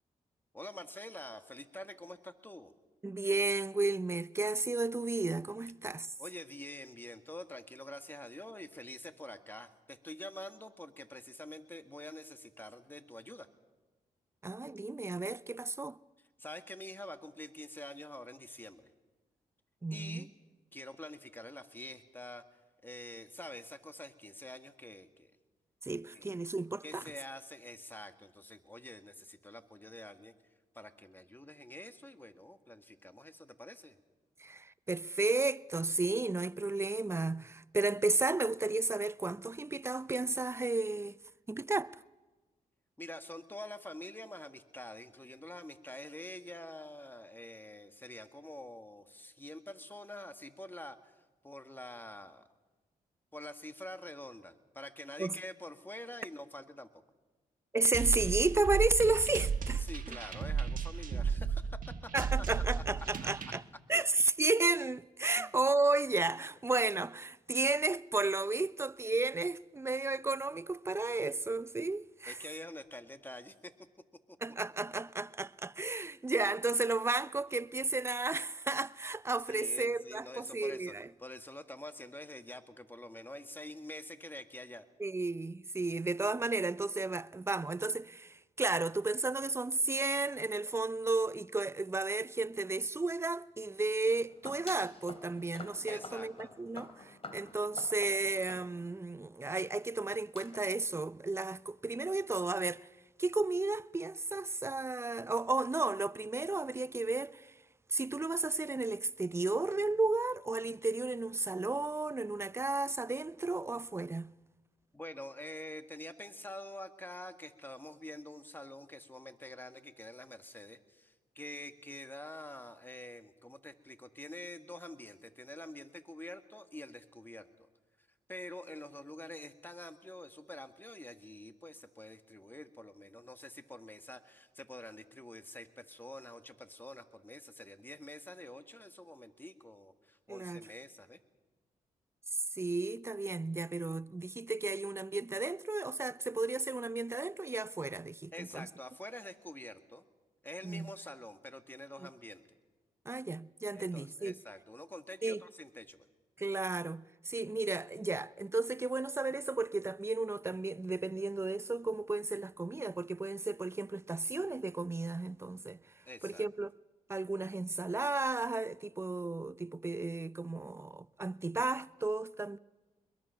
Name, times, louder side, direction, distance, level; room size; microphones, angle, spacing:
voice 1, 0.5-2.7 6.2-13.5 16.2-18.9 19.9-20.3 20.7-22.5 22.8-25.3 26.1-26.2 26.8-30.3 30.7-34.0 43.0-52.4 53.3-56.9 59.7-61.8 63.0-63.1 63.4-63.5 65.3-65.5 72.3-73.7 74.3-74.4 79.5-80.9 81.2-84.9 95.9-96.5 114.9-127.7 128.3-141.2 148.3-150.0 150.4-152.4 153.7-156.1 166.1-166.5, left 1 dB, 10° left, 1.8 m, -47 dB
voice 2, 3.0-6.1 14.4-16.0 19.8-20.2 25.8-27.0 34.4-41.2 41.5-42.0 55.2-55.4 57.7-60.2 62.1-63.6 63.9-72.4 74.4-81.1 85.0-102.9 103.2-107.5 107.9-114.3 140.3-140.6 142.3-148.7 150.6-150.9 152.0-152.1 153.1-154.3 155.2-155.4 156.4-165.8 166.2-166.7 167.1-172.6, right 3 dB, 15° right, 0.6 m, -33 dB
sound 1, 57.9-63.6, right 6 dB, 55° right, 1.6 m, -34 dB
sound 2, 94.3-99.1 99.6-99.7 100.4-100.7, left 3 dB, 40° left, 2.9 m, -49 dB
22.0 x 22.0 x 5.9 m
supercardioid pair, 50°, 16 cm